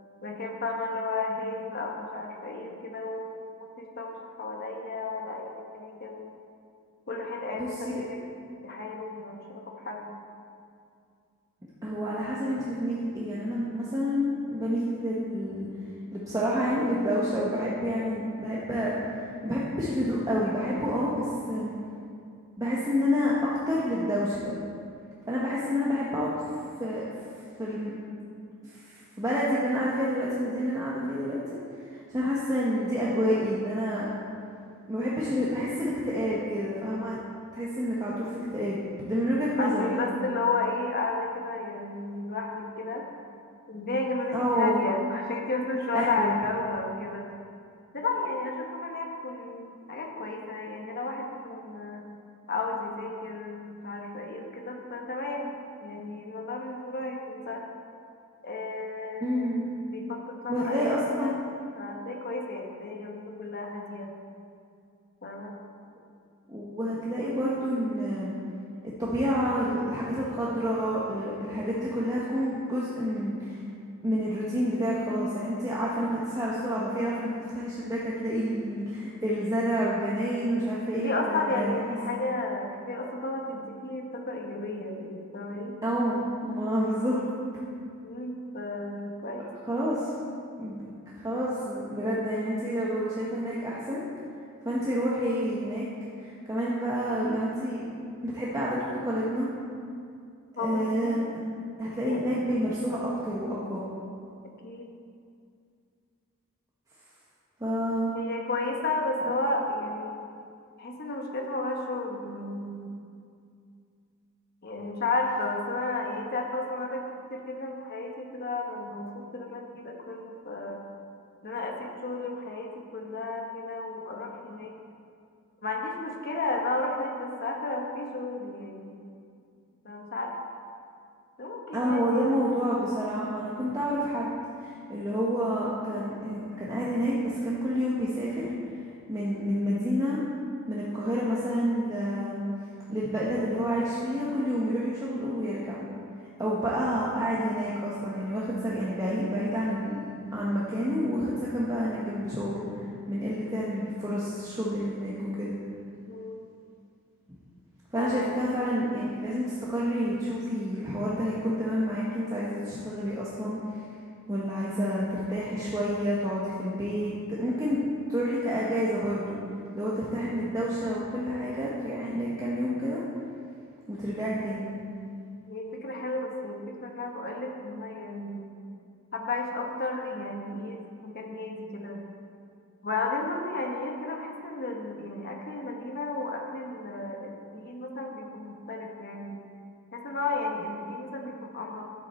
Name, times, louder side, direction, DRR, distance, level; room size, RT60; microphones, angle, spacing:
voice 1, 0.2-6.3 7.1-8.2 8.6-10.1 39.6-43.1 43.7-47.3 47.9-52.0 52.5-55.5 55.8-57.7 58.4-59.5 59.9-61.4 61.7-64.1 65.2-65.5 81.0-85.8 88.0-89.5 100.6-101.2 102.0-102.2 104.6-104.9 108.1-110.2 110.8-112.9 114.6-120.8 121.4-124.7 125.6-129.0 129.8-130.4 131.4-132.4 156.1-156.4 157.9-158.4 175.5-178.5 179.1-182.0 182.8-189.4 189.9-191.8, left 3 dB, 50° left, 1 dB, 1.2 m, -33 dB
voice 2, 7.6-8.0 11.8-15.7 16.1-18.9 19.4-21.7 22.6-24.6 25.3-26.3 26.8-27.0 27.4-27.9 28.6-34.1 34.9-37.2 37.5-40.2 44.3-44.8 45.9-46.4 59.2-59.7 60.5-61.4 66.5-68.4 68.8-73.6 74.0-81.8 85.8-87.3 89.7-90.1 90.6-94.0 94.6-95.8 96.2-97.9 98.2-99.5 100.6-101.2 101.8-103.8 107.6-108.1 131.7-134.4 134.6-138.5 139.1-140.2 140.7-142.5 142.9-145.8 146.4-152.8 153.1-155.5 157.9-163.8 164.3-167.8 168.1-169.4 169.7-173.0 173.9-174.8, equal, 15° right, -7 dB, 1.2 m, -29 dB
10.5 x 8.1 x 4.4 m, 2.4 s
head